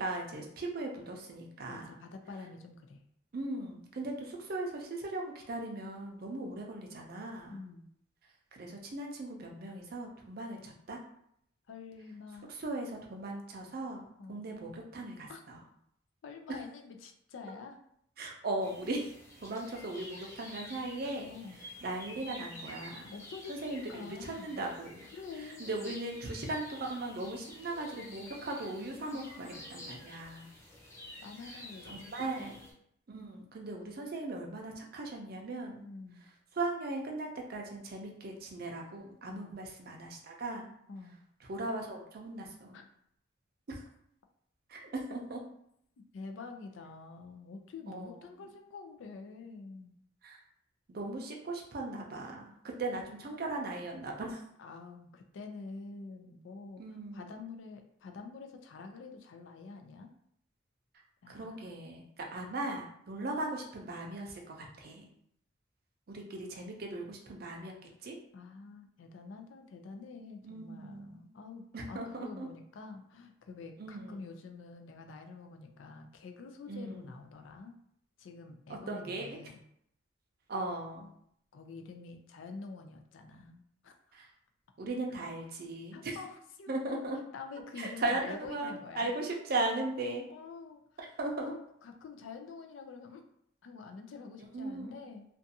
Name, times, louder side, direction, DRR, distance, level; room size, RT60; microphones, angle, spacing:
voice 1, 0.0-1.9 3.3-7.6 8.5-11.0 12.5-15.6 18.2-19.1 19.4-21.3 21.8-23.1 23.5-25.1 25.6-30.5 31.5-32.6 33.1-35.9 36.5-40.7 41.4-42.8 43.7-43.8 44.7-45.4 47.9-48.1 50.2-50.4 50.9-52.5 52.8-54.4 56.8-57.3 61.3-65.1 66.1-67.7 68.0-68.2 70.4-71.3 71.7-72.5 73.8-74.3 76.7-77.1 78.9-79.3 80.5-81.1 84.1-84.3 84.8-86.2 86.7-87.2 87.8-90.3 91.0-91.5 94.5-94.9, right 2 dB, 50° right, 1 dB, 0.5 m, -38 dB
voice 2, 1.7-3.0 7.5-7.9 11.7-12.5 14.2-14.5 15.3-15.4 16.2-17.8 21.3-21.6 23.1-24.6 25.1-25.9 29.1-30.1 31.2-32.5 35.8-36.2 39.3-39.6 40.9-41.2 42.7-42.8 46.1-49.9 54.6-56.8 57.1-60.1 61.2-61.7 68.3-77.8 78.2-79.6 81.5-83.9 85.9-87.0 87.3-89.1 90.3-90.8 91.4-93.2 93.6-95.2, left 4 dB, 80° left, 5 dB, 0.4 m, -47 dB
sound 1, 18.6-32.7, left 1 dB, 15° left, 0.5 m, -50 dB
2.5 x 2.3 x 2.6 m, 0.70 s
head